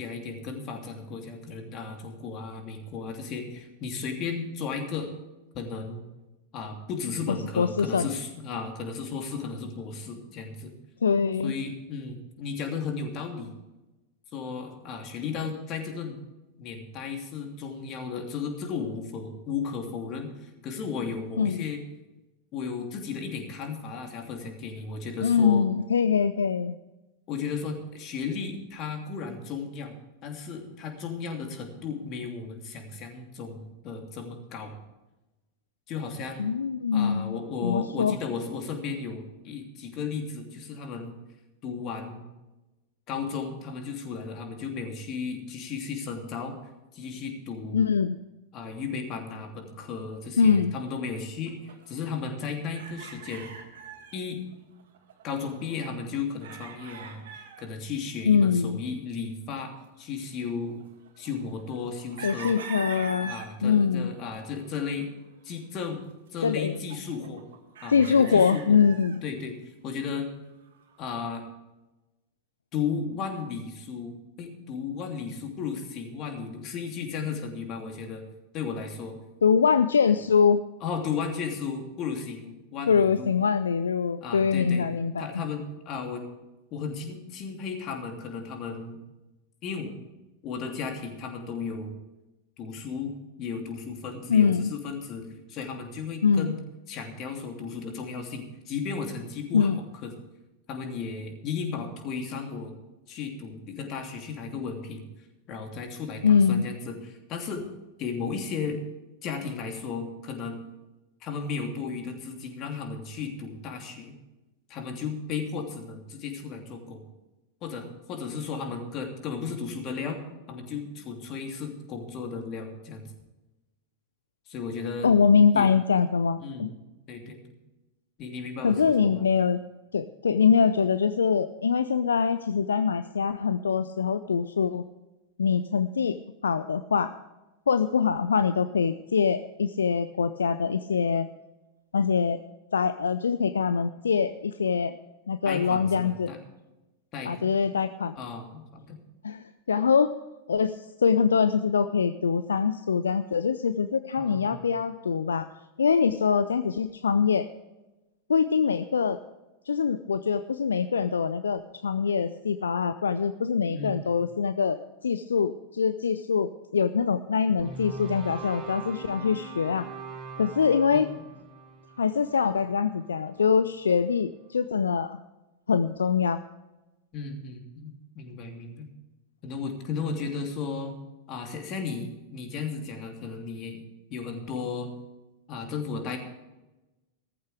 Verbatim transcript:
这样一点更发展的国家，可能啊中国啊、美国啊这些，你随便抓一个，可能啊不只是本科，可能是啊可能是硕士，可能是博士这样子。所对，以嗯，你讲的很有道理，说啊学历到在这个年代是重要的，这个这个我无否无可否认。可是我有某一嗯些，我有自己的一点看法啦，想要分享给你。我觉得说。嗯，可以可以可以，我觉得说学历它固然重要，但是它重要的程度没有我们想象中的这么高。就好像啊、我嗯，怎么我我记得说？我我身边有一几个例子，就是他们读完高中，他们就出来了，他们就没有去继续去深造，继续去读嗯啊、预备班啊、本科这些，他嗯们都没有去，只是他们在那一个时间，一高中毕业，他们就可能创业啊，可能去学一门手嗯，艺，理发，去修修摩托、修车。修汽车，啊，这这嗯，啊这这类技这这类技这类术活啊，我觉得技术活，技术活，嗯对对，我觉得啊，读万里书，诶，读万里书不如行万里路，是一句这样的成语吗？我觉得对我来说，读万卷书哦，读万卷书不如行不如行万里路。万里路。啊，对，明白对对，他他明白。们啊，我我很钦钦佩他们，可能他们因为我的家庭他们都有读书，也有读书分子，也有知识嗯分子，所以他们就会更嗯强调说读书的重要性。即便我成绩不好，嗯可他们也一一把我推上我去读一个大学，去拿一个文凭，然后再出来打算这样嗯子。但是给某一些家庭来说，可能他们没有多余的资金让他们去读大学，他们就被迫只能直接出来做工，或者或者是说他们根根本不是读书的料，他们就纯粹是工作的料这样子。所以我觉哦，我得明白你也，讲什么。嗯，对对，你你明白我可是说什么吗？你没有，对对，你没有觉得，就是因为现在其实，在马来西亚很多时候读书，你成绩好的话，或者是不好的话，你都可以借一些国家的一些那些债，呃，就是可以跟他们借一些那个 贷 loan 款是吧？这样子贷啊，对贷对对，贷款。啊，好的，然后呃，所以很多人其实都可以读上书这样子，就其实是看你要不啊要读吧。因为你说这样子去创业，不一定每一个，就是我觉得不是每一个人都有那个创业的细胞啊，不然就是不是每一个人都嗯是那个技术，就是技术有那种那一门技术这样子啊。虽然我知道是需要去学啊，可是因为嗯还是像我刚才这样子讲的，就学历就真的很重要。嗯嗯嗯，明白明白。可能我可能我觉得说啊，像像你你这样子讲啊，可能你也有很多啊政府的贷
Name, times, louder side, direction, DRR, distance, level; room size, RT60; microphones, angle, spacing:
voice 1, 0.0-5.1 5.5-6.0 6.5-10.7 11.4-13.5 14.3-16.2 16.6-21.8 22.5-25.7 27.3-30.0 30.2-34.8 35.9-36.4 36.9-41.2 41.6-42.3 43.1-46.6 46.9-47.9 48.5-53.5 54.1-54.4 55.2-60.8 61.2-62.6 63.2-65.1 65.4-66.0 66.3-67.4 67.8-68.8 69.2-69.6 69.8-70.3 71.0-71.4 72.7-78.2 78.5-79.1 80.8-83.3 84.2-84.9 85.2-86.2 86.7-89.0 89.6-90.0 90.4-91.9 92.6-96.5 96.9-100.1 100.7-102.7 103.1-105.0 105.5-107.6 108.0-108.8 109.2-110.6 111.2-114.2 114.7-117.0 117.6-120.2 120.5-123.0 124.5-125.1 125.5-125.7 126.4-126.7 127.1-127.4 128.2-129.3 145.4-146.4 147.1-147.6 148.2-149.0 154.2-154.7 163.7-164.2 170.9-171.3 177.1-178.9 179.4-180.9 181.3-183.8 184.1-184.9 185.5-186.2, left 5 dB, 35° left, 3 dB, 2.9 m, -35 dB
voice 2, 7.3-8.1 11.0-11.5 21.4-21.6 25.2-26.7 36.4-38.2 47.7-48.2 50.4-50.7 58.2-58.8 62.2-63.3 63.6-64.1 66.4-66.7 67.9-69.2 79.4-80.6 82.9-85.3 94.3-94.7 96.2-96.5 99.5-99.8 106.2-106.7 125.0-126.7 128.6-129.6 129.9-134.9 135.4-136.2 136.4-137.1 137.7-141.3 141.9-142.4 142.7-145.0 145.3-146.3 147.2-148.1 149.2-150.1 150.5-155.5 155.8-157.5 158.3-159.2 159.7-164.8 165.0-169.9 170.4-171.1 172.0-175.2 175.7-176.4, left 6 dB, 70° left, 13 dB, 0.4 m, -23 dB
sound 1, 51.4-54.2 54.5-54.6 54.8-57.7 58.6-58.7 60.7-63.5 64.3-65.0 66.3-66.4 66.6-69.2 70.7-71.3, right 5 dB, 60° right, 2.1 m, -43 dB
sound 2, 167.6-173.8, right 4 dB, 40° right, 3.4 m, -42 dB
16.5 x 14.0 x 3.4 m, 1.0 s
figure-of-eight pair, 90°, 0 cm